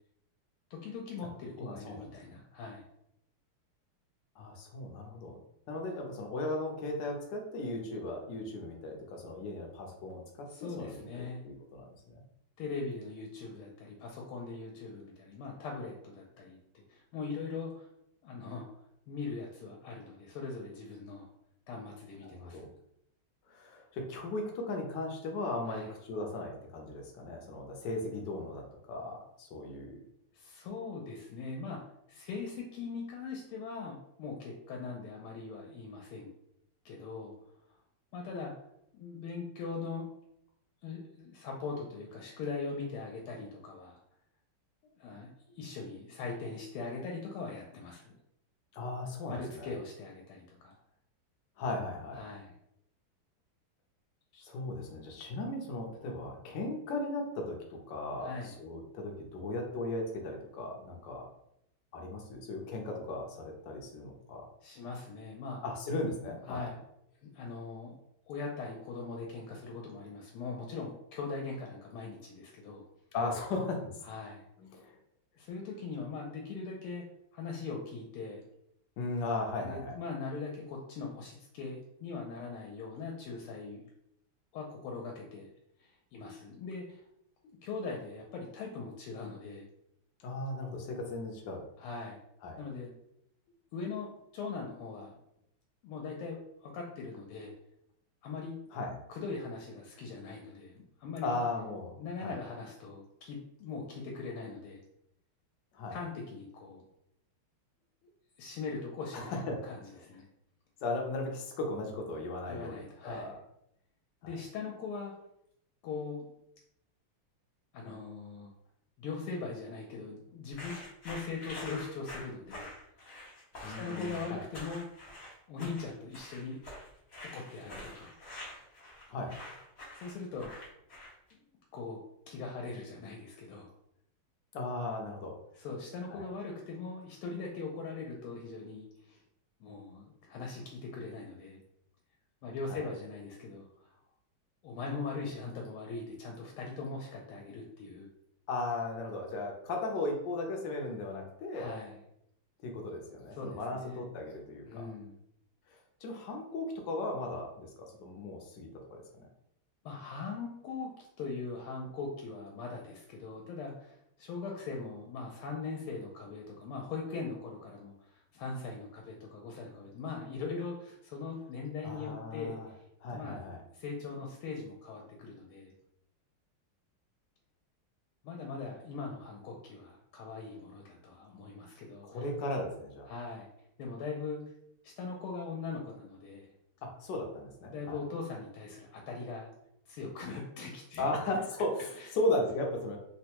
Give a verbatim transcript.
時々持ってる子がいるみたいな。はい。ああ、そう、なるほど。なので、やっぱその親の携帯を使ってユーチューバー YouTube 見たりとか、その家にあるパソコンを使って、そうでそのすね。見てるっていうことなんですね。テレビでの YouTube だったり、パソコンで YouTube 見たり、まあ、タブレットだったりって、もういろいろ、あの、見るやつはあるので、それぞれ自分の端末で見てます。なるほど。じゃ、教育とかに関しては、あんまりはい。口を出さないって感じですかね。その、だ成績どうのだとか、そういうそうですね。まあ、成績に関しては、もう結果なんであまりは言いませんけど、まあ、ただ、勉強の、うサポートというか、宿題を見てあげたりとかは、あ、一緒に採点してあげたりとかはやってます。ああ、そうなんで丸付けすね。をしてあげたりとか。はいはいはい。はい。そうですね。じゃあ、ちなみにその、例えば喧嘩になった時とか、はい。そういった時どうやって折り合いつけたりとか、なんかあります？そういう喧嘩とかされたりするのか？しますね。まあ、するんですね。あ、はい。はい。あの、親対子供で喧嘩することもあります。もうもちろん兄弟喧嘩なんか毎日ですけど、ああ、そうなんです。はい。そういう時には、まあ、できるだけ話を聞いて、うん、ああ、はいはいで、はい。まあ、なるだけこっちの押し付けにはならないような仲裁は心がけています。で、兄弟でやっぱりタイプも違うので、ああ、なるほど、生活全然違う。はい。はい。なので、上の長男の方はもう大体分かってるので、あまりはい。くどい話が好きじゃないので、あんまりああ、もう、長々はい。話すと、きもう聞いてくれないので、はい。端的にこう、締めるとこを締める感じですね。さあ、なるべくしつこく同じことを言わないようにと言わないと。はい。か、で、はい。下の子は、こう、あの、両成敗じゃないけど、自分の正当性を主張するので、う下の子が悪くてん、はい。も、お兄ちゃんと一緒に怒ってあげると。はい。そうすると、こう、気が晴れるじゃないですけど、ああ、なるほど。そう、下の子がはい。悪くても、一人だけ怒られると非常に、もう話聞いてくれないので、まあ、両はい。成敗じゃないですけど、お前も悪いし、あんたも悪いで、ちゃんと二人とも叱ってあげるっていう。ああ、なるほど。じゃあ、片方一方だけ責めるんではなくてはい。っていうことですよね。そうでそのバランスを取っすね。てあげるというか。うん。ちなみに反抗期とかはまだですか？それとももう過ぎたとかですかね？まあ、反抗期という反抗期はまだですけど、ただ、小学生もまあさんねん生の壁とか、まあ保育園の頃からもさんさいの壁とかごさいの壁、まあいろいろその年代によって、ああ、はいはいまあはい。成長のステージも変わってくるので、まだまだ今の反抗期は可愛いものだとは思いますけど、これからですね、じゃあ。はい。でもだいぶ下の子が女の子なので、あ、そうだったんですね。だいぶおはい。父さんに対する当たりが強くなってきて、ああ、そう、そうなんですね。やっぱその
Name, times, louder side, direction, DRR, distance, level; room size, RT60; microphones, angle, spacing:
voice 1, 0.7-2.8 10.5-11.4 12.6-17.9 18.2-18.7 19.1-21.3 21.7-22.6 25.7-25.9 30.3-31.8 32.1-36.3 36.8-37.3 38.1-38.5 38.9-40.1 40.8-44.0 44.8-48.1 49.3-50.8 52.1-52.6 58.2-58.5 64.6-65.6 66.4-66.8 67.2-67.9 68.3-72.8 74.0-74.5 75.4-77.1 77.3-78.4 79.6-83.8 84.5-85.5 85.8-87.0 87.4-89.7 91.8-92.2 92.6-92.9 93.7-95.1 95.8-97.5 98.2-98.6 99.1-101.4 102.0-104.8 105.9-106.8 108.4-110.3 112.5-113.3 114.2-115.1 115.8-116.3 117.7-118.5 119.0-120.8 121.0-122.7 123.6-124.9 125.5-126.6 127.3-128.1 129.9-130.5 131.3-131.4 131.7-132.0 132.3-133.7 135.5-139.2 139.6-141.6 142.4-143.9 144.6-148.1 151.5-152.0 153.3-154.1 154.7-155.2 159.8-160.9 161.2-173.5 173.7-175.7 178.2-182.3 183.1-183.5 183.8-184.4 184.8-186.5 187.7-189.5 189.9-191.1 192.0-192.1, left 4 dB, 85° left, 0 dB, 1.5 m, -41 dB
voice 2, 1.6-2.1 4.4-5.4 5.7-10.2 10.6-12.1 22.2-22.7 23.5-25.8 26.1-30.0 48.7-49.7 51.6-52.2 54.3-61.3 61.9-64.5 65.6-66.6 73.1-73.9 74.6-75.0 79.0-79.9 90.2-91.6 92.4-92.6 98.7-99.0 101.2-101.9 102.2-102.4 105.7-106.0 109.1-109.6 110.8-113.4 114.2-114.3 123.6-124.4 129.1-129.4 134.5-135.3 136.1-136.3 142.7-142.8 148.5-151.7 152.6-154.8 155.7-159.0 171.8-172.7 173.0-173.6 182.0-183.1 186.8-188.0 191.0-193.0, left 2 dB, 70° left, 1 dB, 1.1 m, -36 dB
sound 1, 120.5-131.3, left 1 dB, 45° left, 0.8 m, -46 dB
3.7 x 2.1 x 2.9 m, 0.76 s
omnidirectional pair, 2.4 m